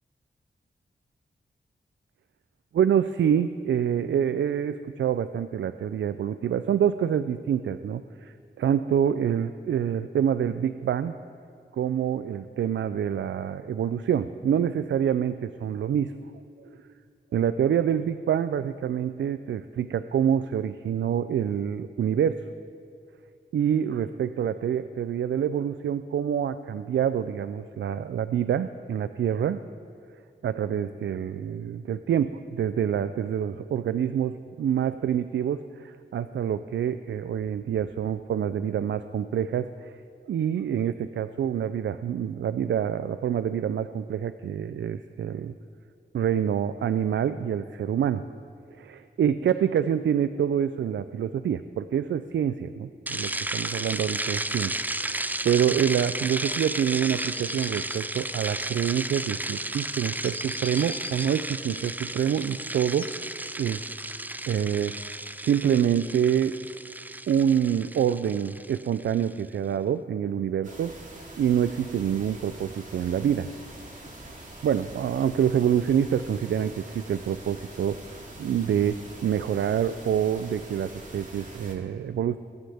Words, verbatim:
Bueno, sí, eh, he, he escuchado bastante la teoría evolutiva. Son dos cosas distintas, ¿no? Tanto el, el tema del Big Bang como el tema de la evolución. No necesariamente son lo mismo. En la teoría del Big Bang básicamente te explica cómo se originó el universo. Y respecto a la te teoría de la evolución, cómo ha cambiado, digamos, la, la vida en la Tierra a través del, del tiempo, desde, la, desde los organismos más primitivos hasta lo que eh, hoy en día son formas de vida más complejas y en este caso una vida, la, vida, la forma de vida más compleja que es el reino animal y el ser humano. ¿Y qué aplicación tiene todo eso en la filosofía? Porque eso es ciencia, ¿no? De lo que estamos hablando ahorita es ciencia. Pero en la filosofía tiene una aplicación respecto a la creencia de si existe un ser supremo o no existe un ser supremo y todo es eh, simplemente un orden espontáneo que se ha dado en el universo y no existe ningún propósito en la vida. Bueno, aunque los evolucionistas consideran que existe el propósito de mejorar o de que las especies eh, evolucionen.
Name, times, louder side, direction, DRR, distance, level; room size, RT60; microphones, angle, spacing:
voice 1, 2.7-11.1 11.7-16.1 16.6-16.7 17.3-22.4 23.5-29.6 30.4-39.9 40.3-45.5 46.1-48.2 48.7-54.7 55.0-63.1 63.6-63.8 64.5-64.9 65.4-66.6 67.3-70.9 71.4-73.5 74.6-78.0 78.4-82.4, right 9 dB, 85° right, 12 dB, 0.4 m, -26 dB
sound 1, 53.1-69.3, right 1 dB, 10° right, 0.4 m, -33 dB
sound 2, 56.9-63.1, left 2 dB, 10° left, 0.8 m, -44 dB
sound 3, 70.6-81.7, right 1 dB, 45° right, 2.6 m, -44 dB
21.5 x 11.5 x 3.5 m, 2.5 s
cardioid pair, 55°, 19 cm